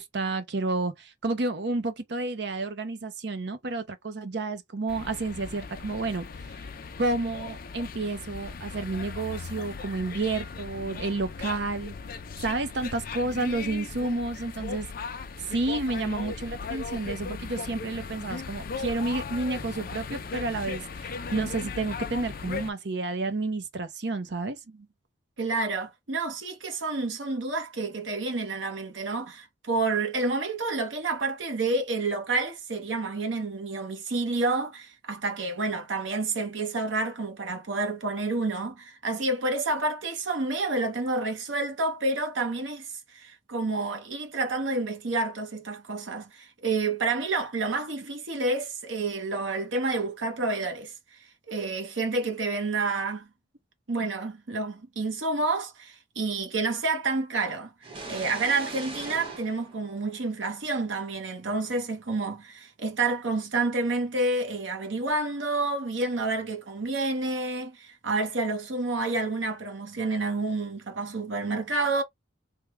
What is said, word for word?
gusta, quiero como que un poquito de idea de organización, ¿no? Pero otra cosa ya es como a ciencia cierta, como bueno, ¿cómo empiezo a hacer mi negocio? ¿Cómo invierto? El local, ¿sabes? Tantas cosas, los insumos, entonces sí, me llamó mucho la atención de eso porque yo siempre lo he pensado, es como quiero mi, mi negocio propio, pero a la vez no sé si tengo que tener como más idea de administración, ¿sabes? Claro, no, sí es que son, son dudas que, que te vienen a la mente, ¿no? Por el momento, lo que es la parte del local sería más bien en mi domicilio, hasta que, bueno, también se empieza a ahorrar como para poder poner uno. Así que por esa parte eso medio que lo tengo resuelto, pero también es como ir tratando de investigar todas estas cosas. Eh, para mí lo, lo más difícil es eh, lo- el tema de buscar proveedores. Eh, gente que te venda bueno, los insumos y que no sea tan caro. Eh, acá en Argentina tenemos como mucha inflación también, entonces es como estar constantemente eh, averiguando, viendo a ver qué conviene, a ver si a lo sumo hay alguna promoción en algún capaz supermercado.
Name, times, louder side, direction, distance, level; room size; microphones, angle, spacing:
voice 1, 0.0-6.6 7.0-12.0 12.4-14.9 15.4-24.6, right 2 dB, 65° right, 0.7 m, -30 dB
sound 1, 4.9-22.7, left 5 dB, 50° left, 0.5 m, -38 dB
voice 2, 25.4-42.9 43.1-50.9 51.5-53.3 53.9-57.7 58.1-72.0, right 3 dB, 90° right, 1.0 m, -29 dB
sound 2, 57.8-60.6, right 3 dB, 30° right, 1.0 m, -40 dB
3.5 x 2.2 x 3.0 m
head